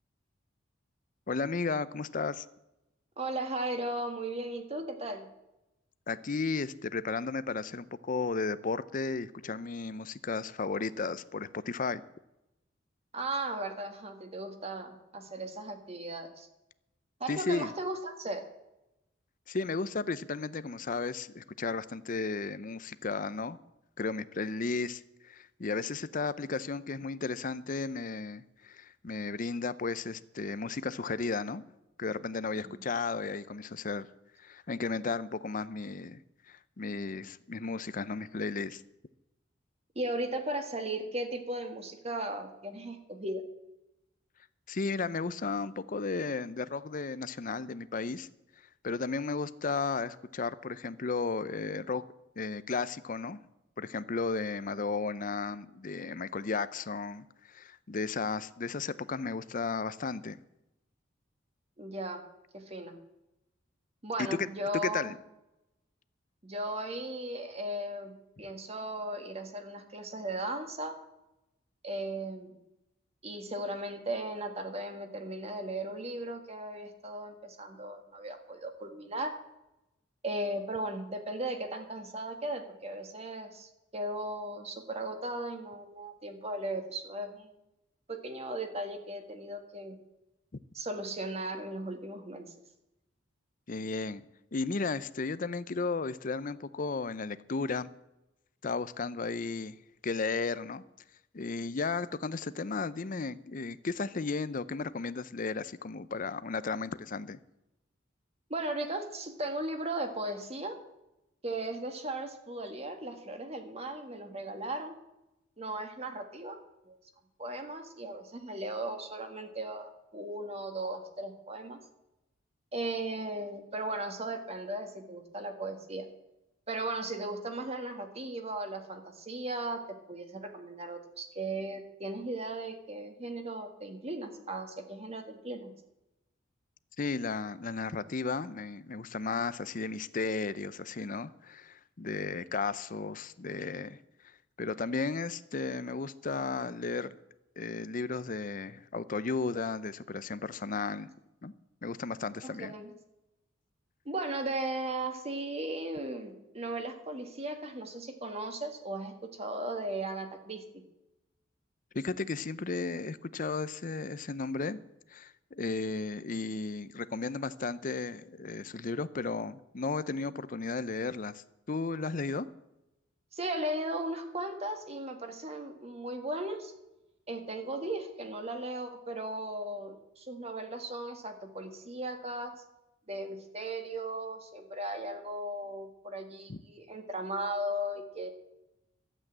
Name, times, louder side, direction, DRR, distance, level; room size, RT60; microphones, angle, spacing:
voice 1, 1.3-2.5 6.1-12.0 17.3-17.7 19.5-23.6 24.0-31.6 32.0-34.1 34.4-36.2 36.5-38.8 44.7-48.3 48.8-52.0 52.4-53.4 53.8-60.4 64.2-64.5 64.8-65.2 93.7-94.2 94.5-97.9 98.6-99.8 100.0-100.8 101.3-107.4 137.0-144.0 144.6-147.2 147.6-151.1 151.4-151.5 151.8-152.7 161.9-164.8 165.1-172.5 186.5-186.6, left 4 dB, 45° left, 15 dB, 0.6 m, -34 dB
voice 2, 3.2-5.3 13.1-16.5 17.2-18.4 32.6-32.7 40.0-43.4 61.8-62.2 62.5-63.0 64.0-65.1 66.4-71.0 71.8-72.5 73.2-79.3 80.2-87.5 88.1-90.0 90.7-92.5 108.5-110.8 111.4-114.9 115.6-116.6 116.9-117.0 117.4-121.8 122.7-126.1 126.7-135.7 152.4-152.9 154.1-160.6 173.3-176.7 177.3-182.6 183.1-188.3, right 1 dB, 35° right, 6 dB, 1.7 m, -37 dB
12.5 x 8.3 x 8.9 m, 0.90 s
head